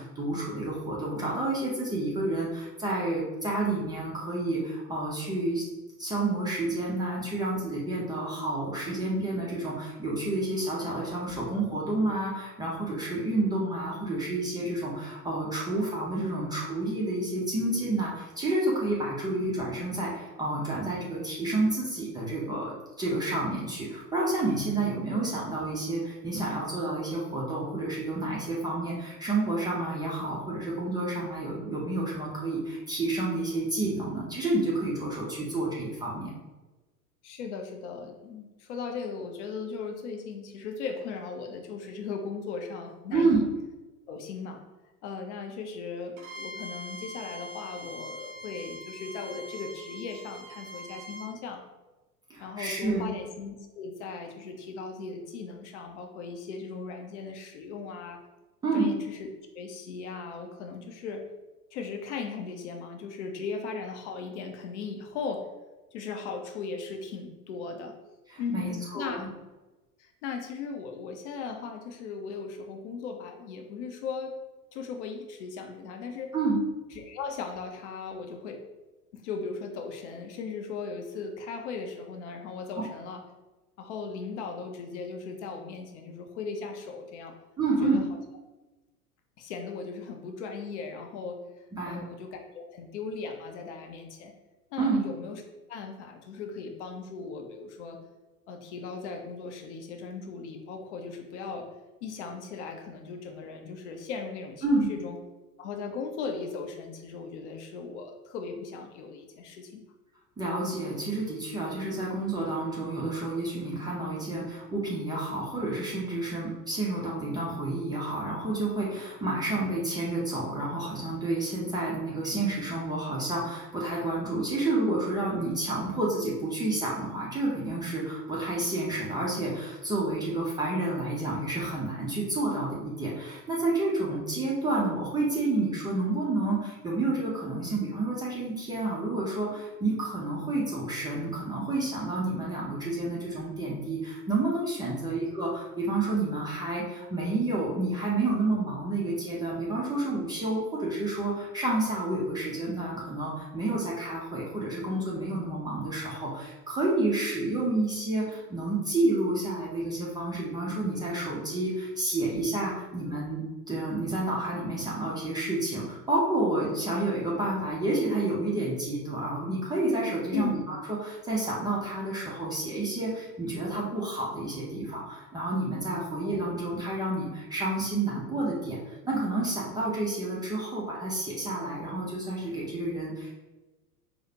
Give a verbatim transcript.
独处的一个活动，找到一些自己一个人在家里面可以呃去消磨时间呐、去让自己变得好时间变得这种有趣的一些小小的像手工活动啊，然后或者是运动啊，或者是一些这种呃厨房的这种厨艺的一些精进呐、其实就可以把注意力转生在呃转在这个提升自己的这个这个上面去。不知道像你现在有没有想到一些你想要做到的一些活动，或者是有哪一些方面，生活上啊也好，或者是工作上啊，有有没有什么可以提升的一些技能呢？其实你就可以着手去做这一方面。是的，是的。嗯说到这个，我觉得就是最近其实最困扰我的就是这个工作上难以嗯，走心嘛。呃，那确实，我可能接下来的话，我会就是在我的这个职业上探索一下新方向，然后多花是，点心思在就是提高自己的技能上，包括一些这种软件的使用啊，专业知嗯，识的学习呀，我可能就是确实看一看这些嘛，就是职业发展的好一点，肯定以后就是好处也是挺多的。嗯，没那错，那其实我我现在的话，就是我有时候工作吧，也不是说就是会一直想着它，但是嗯，只要想到它，我就会就比如说走神，甚至说有一次开会的时候呢，然后我走神哦，了，然后领导都直接就是在我面前就是挥了一下手，这样我觉得好像嗯嗯，显得我就是很不专业，然后呃，我明白，就感觉很丢脸嘛，在大家面前。那有嗯。没有什么办法，就是可以帮助我，比如说，呃，提高在工作时的一些专注力，包括就是不要一想起来，可能就整个人就是陷入那种情绪嗯，中，然后在工作里走神，其实我觉得是我特别不想有的一件事情吧。了解，其实的确啊，就是在工作当中，有的时候也许你看到一件物品也好，或者是甚至是陷入到的一段回忆也好，然后就会马上被牵着走，然后好像对现在的那个现实生活好像不太关注。其实如果说让你强迫自己不去想的话，这个肯定是不太现实的，而且作为这个凡人来讲，也是很难去做到的一点。那在这种阶段呢，我会建议你说，能不能有没有这个可能性？比方说，在这一天啊，如果说你可能会走神，可能会想到你们两个之间的这种点滴，能不能选择一个，比方说你们还没有你还没有那么忙的一个阶段，比方说是午休，或者是说上下午有个时间段可能没有在开会，或者是工作没有那么忙的时候，可以使用一些能记录下来的一些方式，比方说你在手机写一下你们的你在脑海里面想到一些事情，包括我想有一个办法，也许它有一点极端啊，你可以在手机上，比方说在想到它的时候写一些你觉得它不好的一些地方，然后你们在回忆当中它让你伤心难过的点，那可能想到这些了之后把它写下来，然后就算是给这个人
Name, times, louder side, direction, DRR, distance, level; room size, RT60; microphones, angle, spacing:
voice 1, 0.0-5.6 6.0-36.3 43.1-43.4 52.3-53.1 58.6-58.9 68.3-69.3 76.3-76.6 87.6-88.0 91.7-92.0 94.8-95.0 104.6-104.9 110.4-183.3, right 2 dB, 10° right, -5 dB, 0.5 m, -30 dB
voice 2, 37.2-43.5 44.1-44.6 45.0-51.6 52.4-58.2 58.7-59.3 59.5-61.2 61.7-65.5 65.9-67.9 68.4-69.2 70.0-74.4 74.7-76.3 76.9-78.6 79.1-83.2 83.8-87.3 87.8-88.0 89.4-91.4 91.8-94.3 94.7-95.4 95.7-98.0 98.5-101.7 102.0-105.2 105.6-109.8 170.3-170.5 176.2-176.4, left 5 dB, 50° left, 4 dB, 0.5 m, -38 dB
Bowed string instrument, 46.2-51.3, left 1 dB, 40° right, 1.3 m, -42 dB
4.7 x 2.1 x 2.8 m, 1.1 s
figure-of-eight pair, 85°, 47 cm